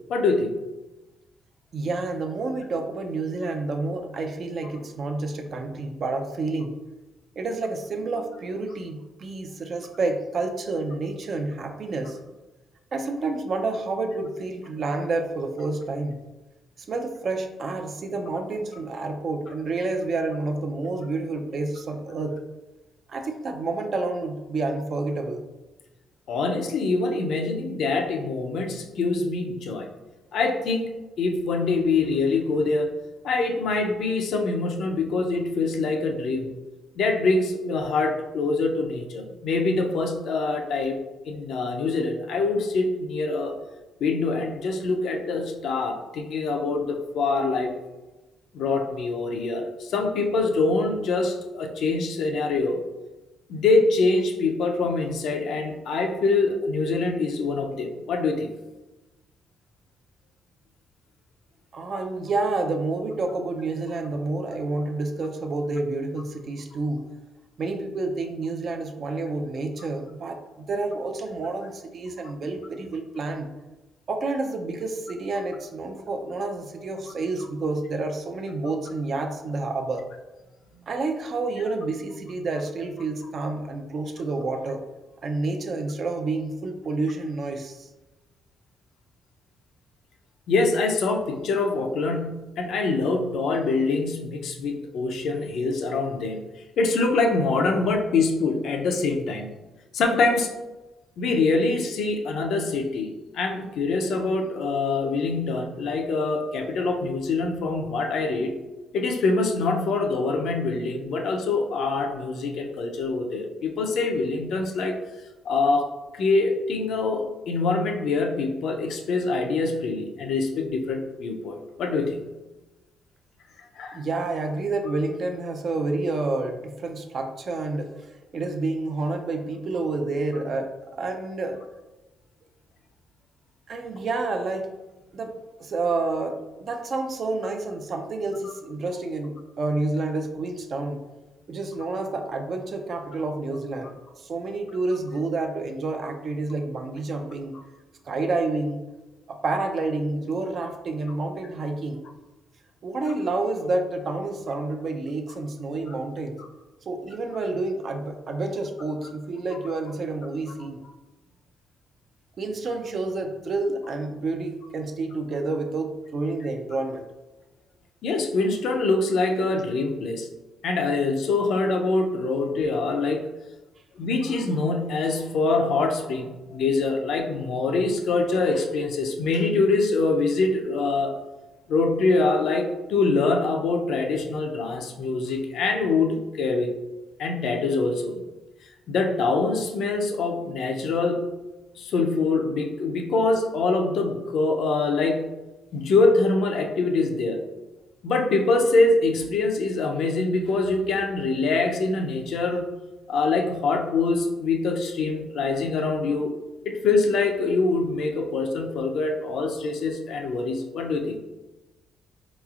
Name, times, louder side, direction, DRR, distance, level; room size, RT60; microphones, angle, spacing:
voice 1, 0.1-0.6 26.3-29.9 30.3-30.9 31.2-32.9 33.2-36.5 37.0-41.0 41.3-43.6 44.0-47.7 48.5-52.8 53.5-58.5 90.5-96.4 96.8-99.5 99.9-100.5 101.2-108.5 108.9-115.0 115.4-122.2 123.7-124.0 138.4-138.5 168.0-170.3 170.6-173.2 174.0-181.2 181.7-186.7 187.2-188.2 188.9-191.3 191.8-195.3 195.7-197.4 198.0-202.7 203.1-206.3 206.7-211.2, left 3 dB, 75° left, 3 dB, 0.5 m, -24 dB
voice 2, 1.7-6.8 7.4-12.2 12.9-16.2 16.8-22.4 23.1-25.5 61.7-67.1 67.6-73.5 74.1-80.1 80.9-84.8 85.2-87.9 123.9-128.1 128.3-131.6 133.7-134.7 135.1-135.3 135.6-141.0 141.5-147.6 148.0-148.8 149.3-152.0 152.8-156.4 156.9-160.8 162.4-167.1, right 3 dB, 55° right, 5 dB, 0.4 m, -29 dB
4.0 x 3.0 x 2.4 m, 1.1 s
cardioid pair, 90°, 0 cm